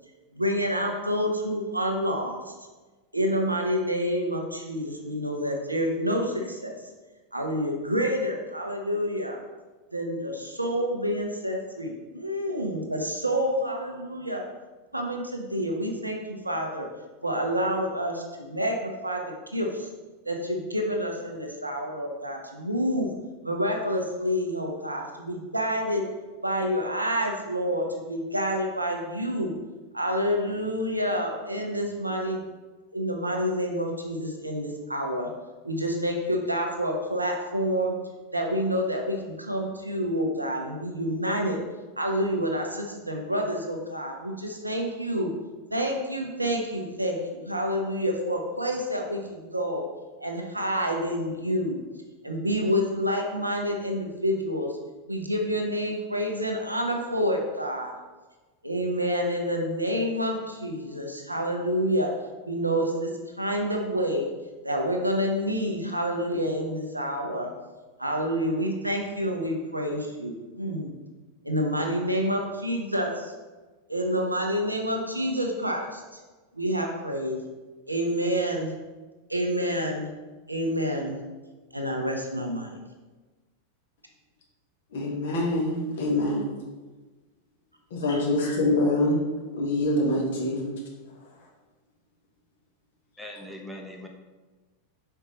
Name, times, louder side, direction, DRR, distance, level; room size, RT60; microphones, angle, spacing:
voice 1, 0.3-2.5 3.1-6.7 7.3-9.4 9.9-14.4 14.9-16.9 17.2-19.2 19.5-19.9 20.2-23.1 23.4-26.0 26.4-29.5 29.9-32.4 32.9-35.3 35.6-37.9 38.3-41.6 42.0-45.3 45.7-49.9 50.2-51.8 52.2-54.8 55.1-57.9 58.6-62.1 62.4-63.1 63.4-64.3 64.6-67.5 68.0-70.9 71.4-73.3 73.9-76.2 76.5-77.4 77.9-78.7 79.3-80.1 80.5-81.2 81.7-82.8 88.1-88.2, equal, 85° right, 2 dB, 0.9 m, -28 dB
voice 2, 84.9-86.4 87.9-89.2 89.5-90.7, left 1 dB, 60° left, -2 dB, 1.6 m, -25 dB
voice 3, 93.2-94.1, left 1 dB, ahead, 1 dB, 0.9 m, -40 dB
5.5 x 4.6 x 3.9 m, 1.2 s
figure-of-eight pair, 90°, 0 cm